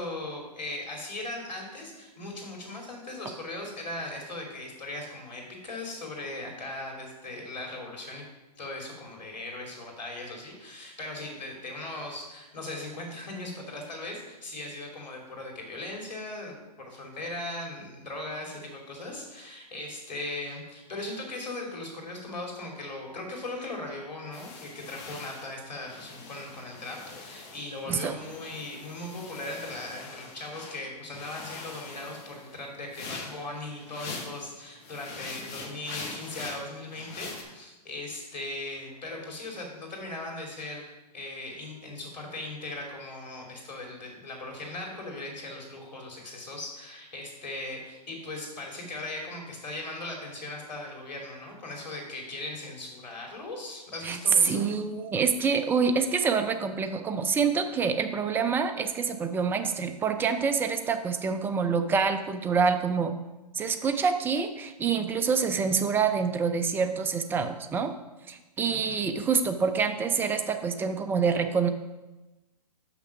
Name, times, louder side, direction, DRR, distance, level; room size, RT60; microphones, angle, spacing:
voice 1, 0.0-8.3 8.6-54.7 68.7-69.0, left 2 dB, 90° left, 0 dB, 2.6 m, -39 dB
sound 1, 24.3-27.9 28.2-30.8 31.1-34.5 34.8-37.4, left 3 dB, 40° left, 1.5 m, -43 dB
voice 2, 54.4-63.1 63.5-67.9 68.3-71.7, right 5 dB, 10° right, 8 dB, 0.4 m, -26 dB
6.1 x 5.9 x 5.9 m, 1.1 s
hypercardioid pair, 125°, 21 cm